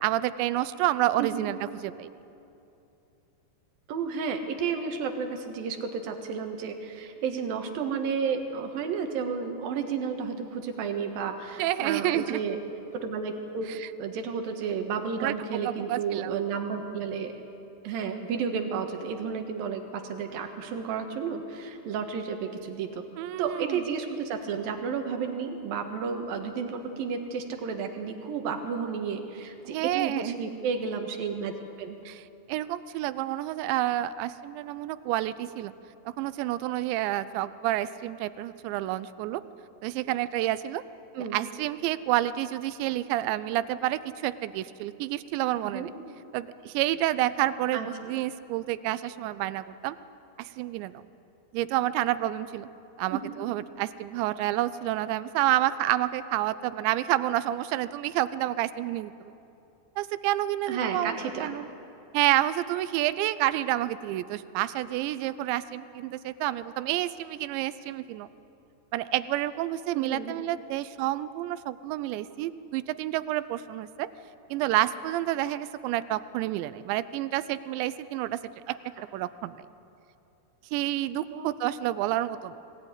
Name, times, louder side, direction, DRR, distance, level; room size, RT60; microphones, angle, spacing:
voice 1, 0.0-2.1 11.6-12.4 13.7-13.9 15.2-15.3 15.6-16.3 23.2-23.8 29.7-30.4 32.1-35.7 36.1-39.4 39.8-40.8 41.3-45.9 46.3-50.0 50.4-51.0 51.5-52.7 53.0-59.3 60.0-61.7 62.1-68.3 68.9-74.1 74.5-78.4 78.7-78.8 79.1-79.6 80.7-82.6, right 14 dB, 85° right, 15 dB, 2.9 m, -29 dB
voice 2, 1.2-1.5 3.9-12.6 12.9-13.7 14.0-17.3 17.8-23.0 23.4-31.5 31.8-32.0 41.1-41.4 45.6-45.9 47.7-48.2 53.1-53.2 60.7-61.6 69.9-70.4 78.7-78.8 81.3-81.5, right 6 dB, 65° right, 5 dB, 2.8 m, -32 dB
21.5 x 16.5 x 9.7 m, 2.7 s
omnidirectional pair, 5.2 m